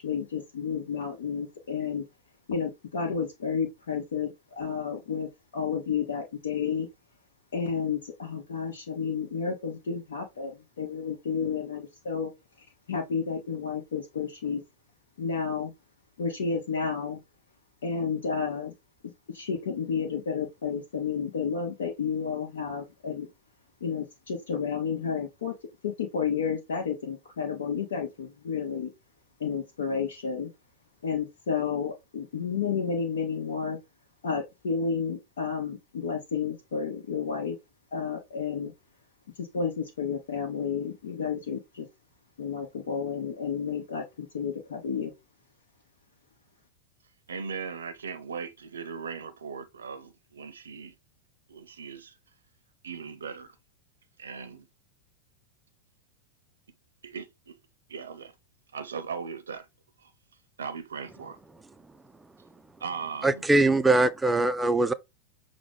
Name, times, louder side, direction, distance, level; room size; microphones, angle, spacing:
voice 1, 0.0-2.0 2.5-6.9 7.5-12.3 12.9-14.6 15.2-15.7 16.2-17.2 17.8-18.7 19.0-23.3 23.8-25.5 25.8-28.9 29.4-30.5 31.0-33.8 34.2-37.6 37.9-38.7 39.4-41.9 42.4-45.1, left 6 dB, 65° left, 0.8 m, -31 dB
voice 2, 47.3-51.0 51.5-52.2 52.8-53.6 54.2-54.7 57.0-57.6 57.9-58.3 58.7-59.7 60.0-60.1 60.6-61.4 62.8-63.4, right 6 dB, 70° right, 0.5 m, -38 dB
voice 3, 63.2-64.9, right 2 dB, 10° right, 0.3 m, -22 dB
5.9 x 2.0 x 3.4 m
figure-of-eight pair, 90°, 0 cm